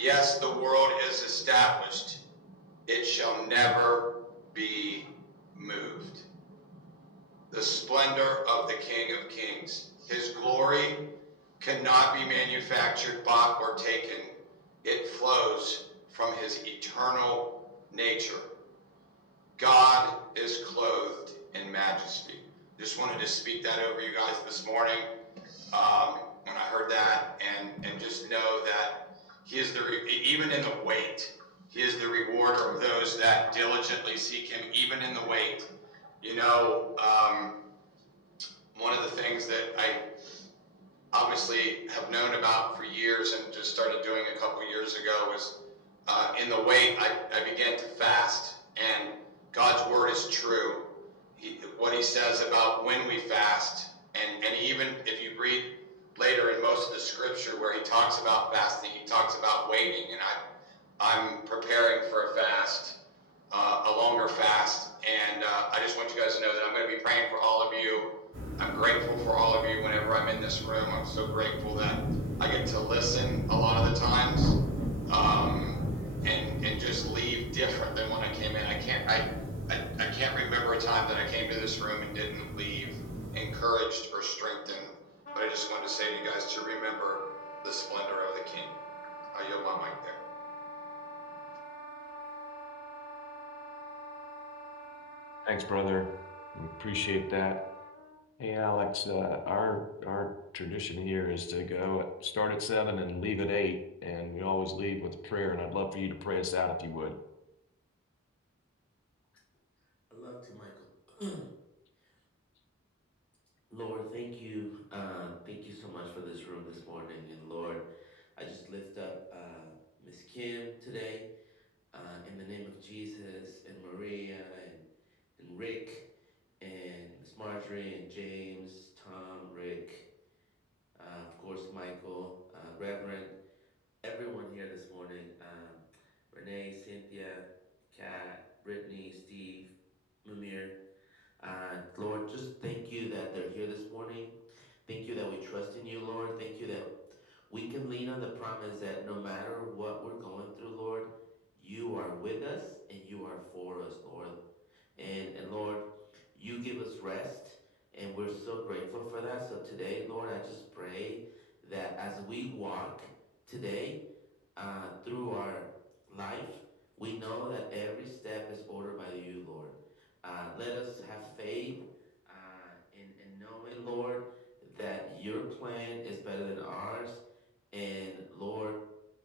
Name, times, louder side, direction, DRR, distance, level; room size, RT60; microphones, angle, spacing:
voice 1, 0.0-2.2 2.9-4.0 4.5-5.1 5.5-6.2 7.5-10.9 11.6-14.3 14.8-15.8 16.1-17.4 17.9-18.4 19.6-21.2 21.5-22.4 22.8-25.0 25.4-26.2 26.5-28.9 29.5-31.3 31.7-35.5 36.2-37.5 38.8-40.0 40.2-40.5 41.1-45.5 46.1-49.1 49.5-50.8 51.4-53.9 54.1-55.6 56.2-60.4 61.0-62.9 63.5-68.0 68.6-71.9 72.4-74.5 75.1-75.9 76.2-79.2 79.7-82.9 83.3-84.9 85.4-87.2 87.6-88.7 89.3-90.2, right 2 dB, 45° right, 2 dB, 0.5 m, -29 dB
sound 1, 68.3-83.6, equal, 65° right, 0.9 m, -35 dB
Wind instrument woodwind instrument, 85.2-98.1, right 1 dB, 40° left, 0.6 m, -44 dB
voice 2, 95.4-96.1 96.5-97.5 98.4-100.3 100.5-103.8 104.0-107.1, left 4 dB, 65° left, 7 dB, 0.3 m, -32 dB
voice 3, 110.1-111.5 113.7-119.7 120.0-121.6 121.9-124.8 125.4-126.0 126.6-130.0 131.0-133.3 134.0-137.4 137.9-139.7 140.2-140.7 141.1-146.8 147.2-151.0 151.6-154.3 154.7-155.8 156.1-157.5 157.9-163.1 163.5-164.0 164.6-165.6 166.1-166.6 167.0-169.7 170.0-171.9 172.3-177.2 177.7-178.7, equal, 5° left, -5 dB, 0.8 m, -42 dB
3.7 x 2.0 x 3.6 m, 0.88 s
head